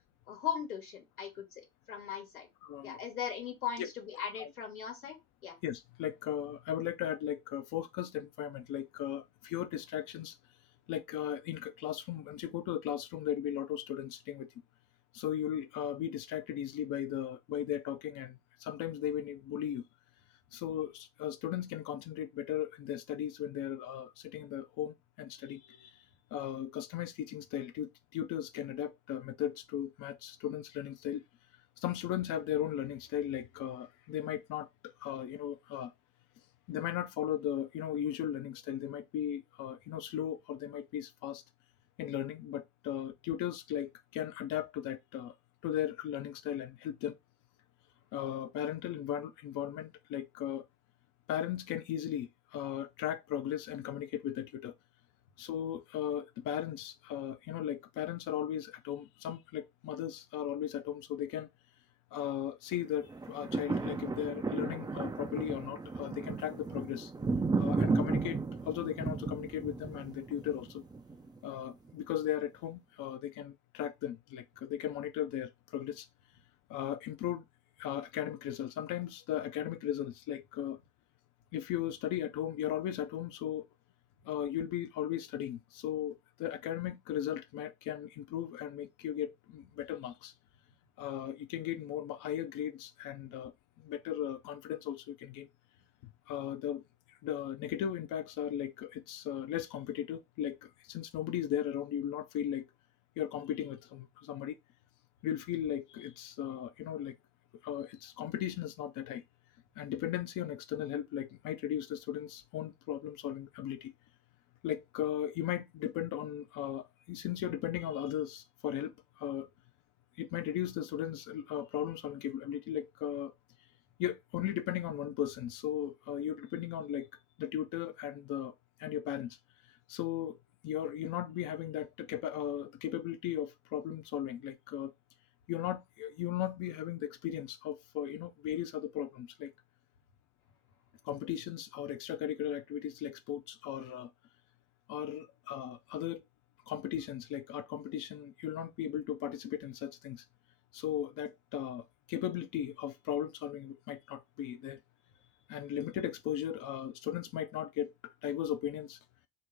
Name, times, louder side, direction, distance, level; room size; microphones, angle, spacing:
voice 1, 0.3-1.4 1.9-2.5 2.8-5.2 5.4-5.5, left 8 dB, 90° left, 1.3 m, -38 dB
voice 2, 2.6-3.0 3.8-3.9 4.4-4.5 5.6-10.4 10.9-14.5 15.1-19.8 20.5-26.1 26.3-31.2 31.8-35.9 36.7-41.4 42.0-45.3 45.6-47.2 48.1-50.7 51.3-54.8 55.4-61.5 62.1-67.1 67.6-70.8 71.4-76.1 76.7-77.4 77.8-80.8 81.5-83.7 84.2-90.3 91.0-95.5 96.0-102.7 103.2-104.6 105.2-107.2 107.6-109.2 109.8-113.9 114.6-119.5 120.2-123.3 124.0-127.1 127.4-128.5 128.8-129.4 129.7-130.4 130.6-134.9 135.5-139.5 141.0-144.1 144.9-146.2 146.7-150.2 150.7-154.8 155.5-159.0, left 11 dB, 50° left, 0.5 m, -37 dB
sound 1, 63.1-71.4 71.9-72.0, right 4 dB, 10° right, 0.4 m, -34 dB
5.1 x 2.1 x 3.8 m
hypercardioid pair, 60°, 42 cm